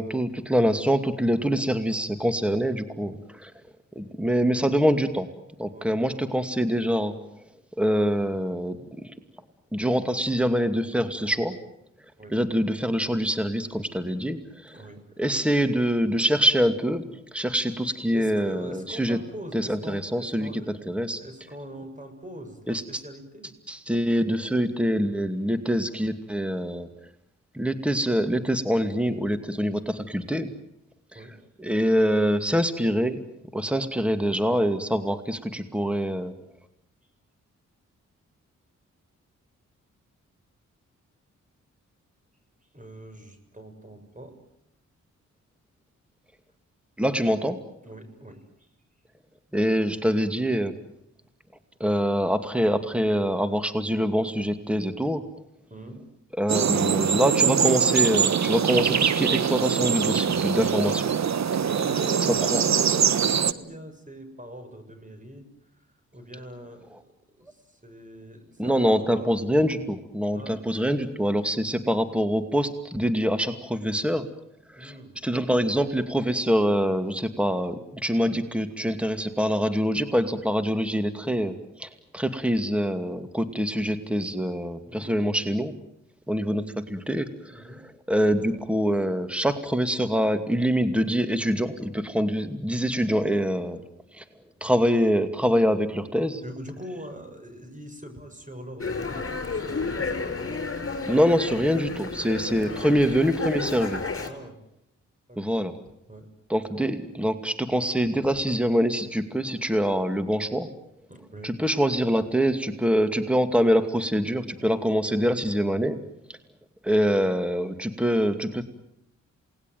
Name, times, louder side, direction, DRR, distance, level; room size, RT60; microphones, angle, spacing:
voice 1, 0.0-3.5 4.0-5.3 5.6-7.2 7.8-8.8 9.7-11.6 12.3-14.8 15.2-19.2 19.5-20.5 20.9-21.2 22.7-23.0 23.7-26.9 27.5-30.5 31.1-31.2 31.6-33.2 33.5-36.3 47.0-47.6 49.5-50.8 51.8-55.2 56.4-61.1 62.5-62.6 68.6-74.3 74.7-74.9 75.2-85.7 86.3-87.5 88.1-93.8 94.1-94.2 94.6-96.4 101.1-104.0 105.4-105.7 106.5-110.7 111.4-116.0 116.8-118.6, equal, 5° right, 9 dB, 2.5 m, -25 dB
voice 2, 1.3-1.7 5.7-6.2 12.2-12.4 14.7-15.1 17.8-20.7 21.2-23.5 31.1-31.4 42.7-44.4 47.8-48.7 55.7-56.0 61.5-65.5 65.7-65.9 66.1-67.1 67.4-69.3 70.3-71.0 74.8-75.2 84.9-85.2 87.5-87.8 96.4-100.8 102.5-103.6 104.2-104.6 105.3-105.6 106.1-106.3 111.1-111.6, right 1 dB, 25° right, 7 dB, 6.8 m, -42 dB
sound 1, 56.5-63.5, right 7 dB, 60° right, 1.3 m, -23 dB
Dog, 98.8-104.3, left 4 dB, 45° left, 5.5 m, -32 dB
28.0 x 19.5 x 9.3 m, 0.81 s
supercardioid pair, 50°, 32 cm